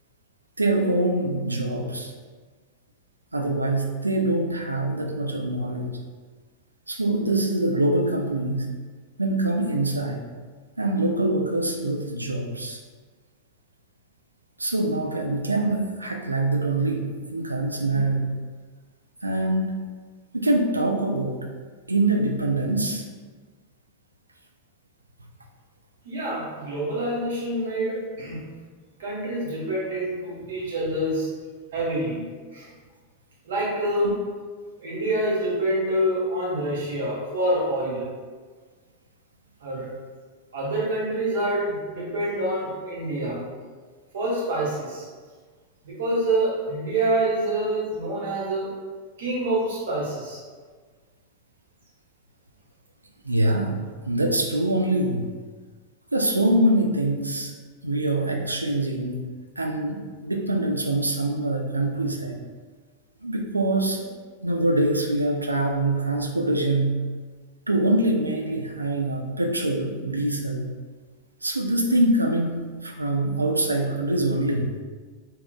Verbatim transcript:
their own jobs. Otherwise, they don't have that much of knowledge. So this is the global companies when come inside and local workers lose the jobs. So now can, we can act like that only in current scenario. And we can talk about interdependence. Yeah, globalization made countries dependent to each other's heavily. Like uh, India is dependent uh, on Russia for oil. Or other countries are depend on India for spices because uh, India is uh, known as a king of spices. Yeah, that's true only. There's so many things we are exchanging and dependence on some other country side because nowadays we are travel transportation to only mainly having a petrol diesel, so this thing coming from outside countries only.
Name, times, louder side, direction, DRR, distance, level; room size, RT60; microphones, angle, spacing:
voice 1, 0.6-2.1 3.3-5.9 6.9-8.7 9.2-10.3 10.8-12.8 14.6-18.3 19.2-19.8 20.3-21.5 21.9-23.0 34.0-34.1 53.2-55.3 56.1-57.5 57.8-59.2 59.6-62.4 63.2-64.1 64.4-67.0 67.7-70.7 71.4-74.7, right 1 dB, 80° right, 2 dB, 0.3 m, -24 dB
voice 2, 26.0-28.4 29.0-31.3 31.7-32.3 32.5-32.7 33.4-34.2 34.8-38.1 39.6-39.9 40.5-43.5 44.1-45.1 45.8-48.8 49.2-50.4, right 1 dB, 60° right, -4 dB, 0.9 m, -26 dB
3.6 x 2.9 x 2.2 m, 1.5 s
figure-of-eight pair, 90°, 0 cm